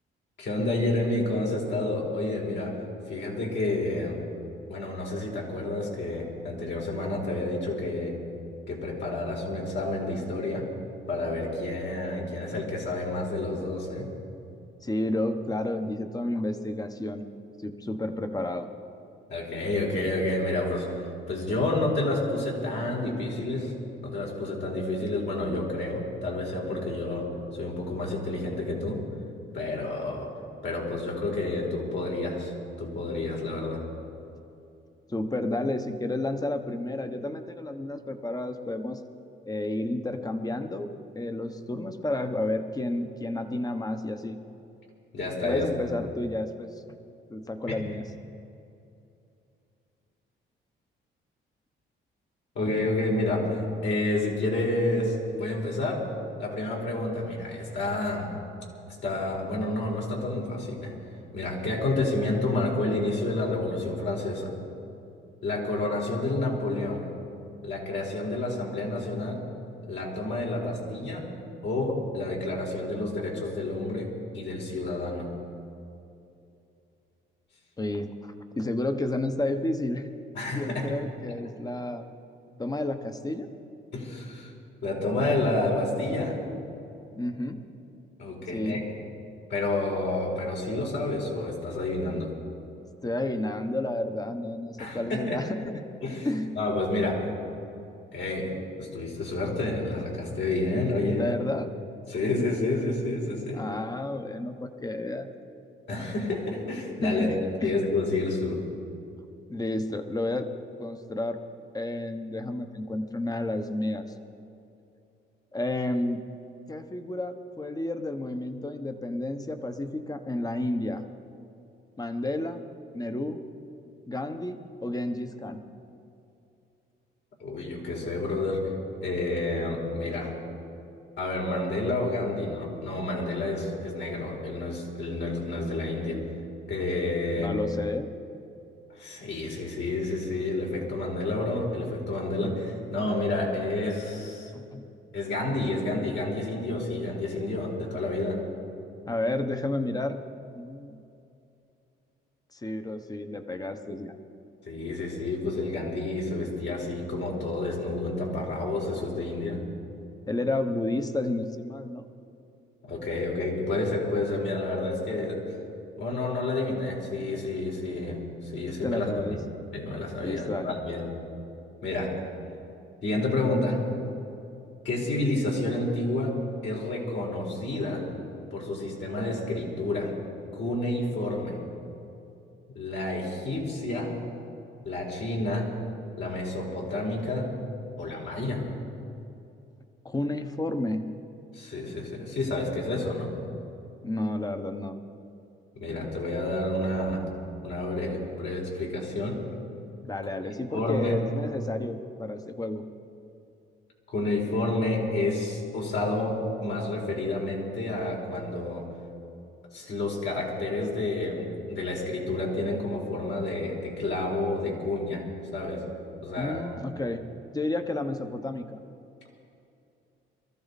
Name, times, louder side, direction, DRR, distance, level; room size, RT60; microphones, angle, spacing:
voice 1, 0.4-2.7 3.1-4.2 4.7-8.1 8.7-10.7 11.1-14.1 19.3-23.7 24.0-27.2 27.5-29.0 29.5-30.3 30.6-32.5 32.8-33.8 45.1-45.7 52.5-56.0 56.4-58.3 59.0-60.9 61.3-64.5 65.4-67.0 67.6-69.4 69.9-71.2 71.6-75.3 80.3-80.9 83.9-84.5 84.8-86.4 88.2-88.8 89.5-92.3 94.8-95.4 96.0-96.3 96.6-97.2 98.1-98.5 98.8-101.2 102.1-103.6 105.9-107.3 107.6-108.6 127.4-128.6 129.0-130.3 131.2-136.2 136.7-137.5 138.9-144.5 145.1-148.4 154.7-159.6 162.8-165.4 166.0-169.4 169.7-171.0 171.8-172.1 173.0-173.8 174.8-176.4 176.6-178.0 178.5-180.1 180.5-181.6 182.7-184.1 184.8-185.7 186.2-187.5 188.0-188.6 191.5-193.3 195.8-197.2 197.6-199.4 200.7-201.1 204.1-208.9 209.7-215.2 215.5-215.8 216.2-216.6, left 2 dB, 65° left, -2 dB, 4.5 m, -29 dB
voice 2, 14.8-17.2 17.6-18.7 35.1-39.0 39.5-44.4 45.4-46.8 47.3-48.1 77.8-80.1 80.5-82.1 82.6-83.5 87.1-87.7 88.5-88.9 93.0-95.8 96.2-96.6 101.2-101.7 103.5-105.3 107.0-107.8 109.5-110.5 110.8-111.4 111.7-114.1 115.5-116.2 116.7-121.0 122.0-122.6 122.9-123.4 124.1-125.6 137.4-138.1 144.5-144.8 149.1-150.2 150.5-151.0 152.5-154.2 160.3-162.0 168.8-169.4 170.2-170.8 190.0-191.2 194.0-195.0 200.0-202.8 216.4-217.3 217.5-218.8, left 1 dB, 20° left, 8 dB, 1.2 m, -31 dB
22.5 x 14.5 x 4.2 m, 2.7 s
cardioid pair, 90°, 20 cm